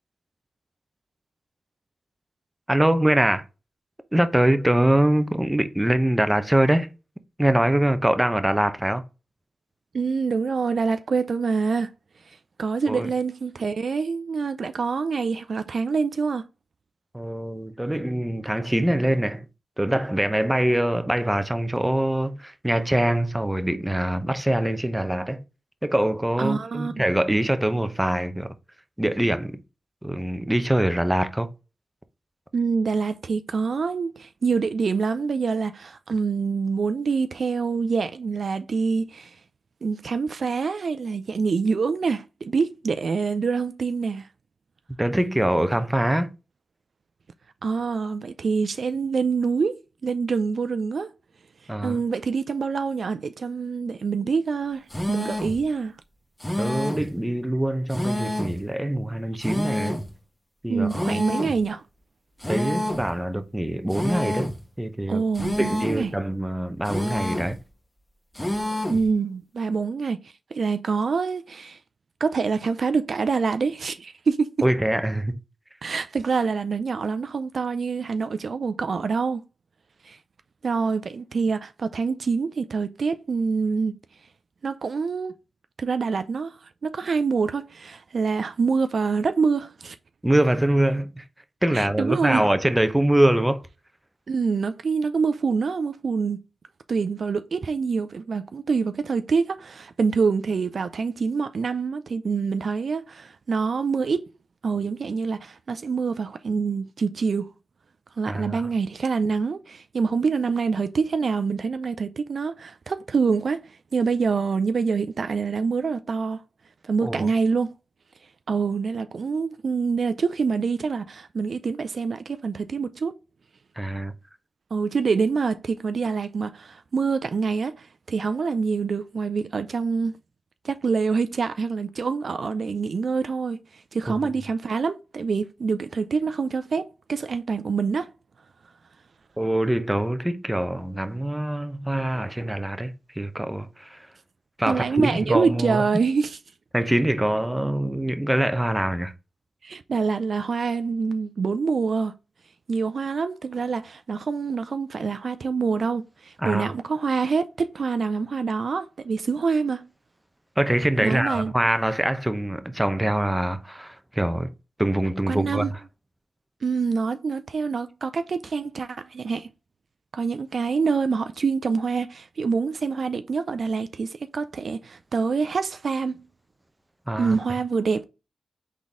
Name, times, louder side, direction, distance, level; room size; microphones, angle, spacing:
voice 1, 2.7-3.4 4.1-6.9 7.4-9.0 12.9-13.1 17.1-19.5 19.8-25.4 25.8-28.5 29.0-29.6 30.0-31.5 45.0-46.3 51.7-52.0 56.6-60.0 60.6-61.2 62.5-64.5 64.8-65.2 65.6-67.6 74.6-75.4 90.2-91.2 91.6-93.7 108.3-108.6 117.0-117.3 123.8-124.1 134.1-134.3 139.4-144.1 144.6-145.8 146.7-149.1 156.4-156.7 160.6-164.5 164.8-165.7 177.1-177.4, right 1 dB, 10° right, 0.7 m, -24 dB
voice 2, 9.9-11.9 12.3-16.4 26.4-27.1 32.5-39.4 39.8-44.3 47.6-51.1 51.8-55.9 60.7-61.8 65.1-66.1 68.9-71.8 72.2-74.5 75.8-79.4 80.0-80.2 80.6-84.0 84.6-85.3 85.8-86.6 86.8-90.0 91.7-92.5 94.3-96.4 96.9-104.3 104.6-107.5 108.2-116.4 116.8-117.7 118.5-123.2 124.7-130.2 130.6-133.6 133.9-138.1 144.7-146.4 149.6-152.2 152.7-159.8 161.0-161.5 165.3-165.7 166.6-169.5 170.1-176.2 177.2-178.0, right 5 dB, 70° right, 0.4 m, -26 dB
sound 1, 54.9-55.6 56.4-57.1 57.9-58.6 59.4-60.1 60.9-61.6 62.4-63.1 63.9-64.6 65.4-66.1 66.9-67.6 68.4-69.1, left 1 dB, 15° left, 1.2 m, -28 dB
4.0 x 3.7 x 3.5 m
cardioid pair, 45°, 0 cm